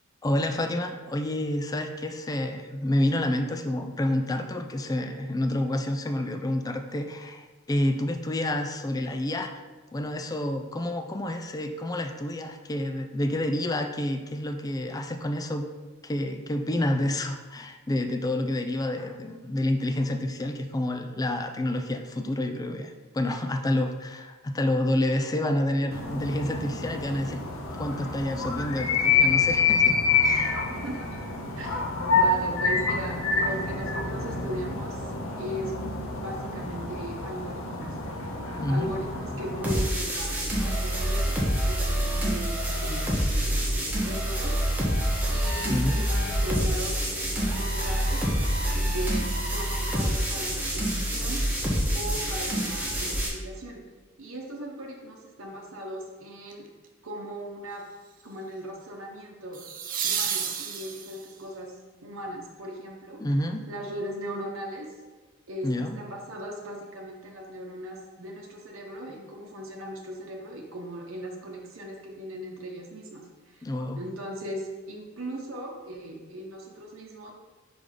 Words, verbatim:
Hola Fátima, oye, ¿sabes qué? Se me vino a la mente así como preguntarte, porque se, en otra ocasión se me olvidó preguntarte, eh, tú que estudias sobre la I A, bueno, eso, ¿cómo, cómo es? Eh, ¿Cómo la estudias? ¿Qué, de, de qué deriva? ¿Qué, qué es lo que haces con eso? ¿Qué, qué opinas de eso? De, de todo lo que deriva de, de- de la inteligencia artificial, que es como la tecnología del futuro, yo creo que, bueno, hasta los, hasta los W C van a tener inteligencia artificial y van a decir cuánto estáis absorbiendo de proteína, no sé. Vale, pues mira, lo que nosotros estudiamos es básicamente algoritmos, Mm. algoritmos que pueden llevar diferentes eh, métodos y que están estudiados en clases de promover para la predicción o para la investigación. Y estos algoritmos están basados en como una, como en el razonamiento humano y en diferentes cosas humanas. Por ejemplo, Ujú. las redes neuronales es- Ya. están basadas básicamente en las neuronas de nuestro cerebro, en cómo funciona nuestro cerebro y como en las conexiones que tienen entre ellas mismas. Wow. Entonces, incluso eh, eh, nosotros mismos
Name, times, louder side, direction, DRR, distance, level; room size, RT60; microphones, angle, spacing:
voice 1, 0.2-9.6 9.9-15.7 16.0-27.4 27.8-29.9 30.2-30.7 38.6-38.9 45.7-46.0 63.2-63.6 65.6-66.0 73.6-74.0, left 1 dB, 20° left, 6 dB, 0.4 m, -28 dB
sound 1, 25.9-39.9, left 4 dB, 75° left, 0.8 m, -27 dB
voice 2, 30.8-31.2 31.5-31.8 32.1-35.8 36.2-38.0 38.7-44.9 45.3-51.4 51.9-53.8 54.2-56.7 57.0-57.8 58.2-59.6 60.0-63.2 63.7-64.9 65.5-73.6 74.0-77.3, right 1 dB, 75° right, -2 dB, 0.9 m, -38 dB
sound 2, 39.6-53.3, equal, 10° right, 1.1 m, -27 dB
sound 3, 56.5-56.8 59.5-61.4 64.3-64.4, right 7 dB, 40° right, 0.5 m, -31 dB
5.1 x 4.8 x 3.9 m, 1.3 s
head